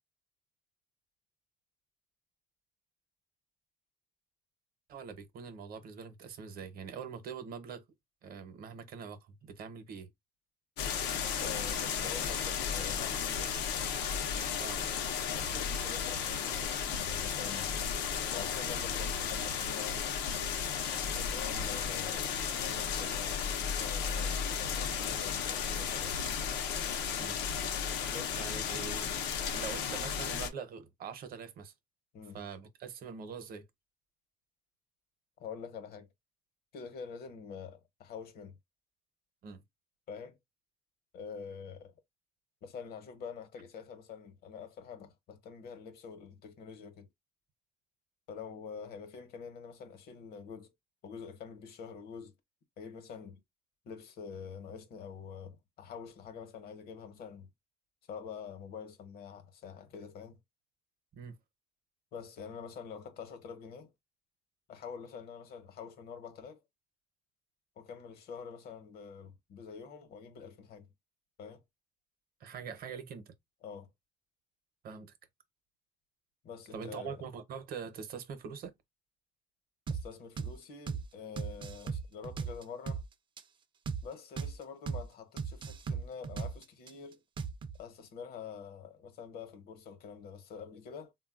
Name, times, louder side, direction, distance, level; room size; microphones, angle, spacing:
voice 1, 4.9-7.8 8.2-10.1 14.6-14.9 27.2-27.4 28.4-29.2 29.5-31.7 32.3-33.7 39.4-39.6 61.2-61.4 72.4-73.3 74.8-75.1 76.7-78.7, right 6 dB, 60° right, 0.7 m, -43 dB
sound 1, 10.8-30.5, left 7 dB, 90° left, 0.6 m, -34 dB
voice 2, 11.4-13.5 15.3-17.9 18.3-20.6 21.1-26.1 28.1-28.6 32.1-32.4 35.4-36.1 36.7-38.5 40.1-40.4 41.1-41.9 42.6-47.1 48.3-50.7 51.0-52.3 52.8-53.4 53.9-57.5 58.1-60.4 62.1-63.9 64.7-66.6 67.8-70.9 71.4-71.6 73.6-73.9 76.4-77.2 79.9-83.0 84.0-87.2 87.8-91.1, left 6 dB, 70° left, 0.9 m, -46 dB
sound 2, 79.9-80.1 80.4-80.6 80.9-81.1 81.4-83.1 83.4-83.5 83.9-84.1 84.4-84.6 84.9-85.1 85.4-86.9 87.4-87.8, right 5 dB, 30° right, 0.3 m, -37 dB
3.7 x 2.2 x 2.4 m
cardioid pair, 110°, 17 cm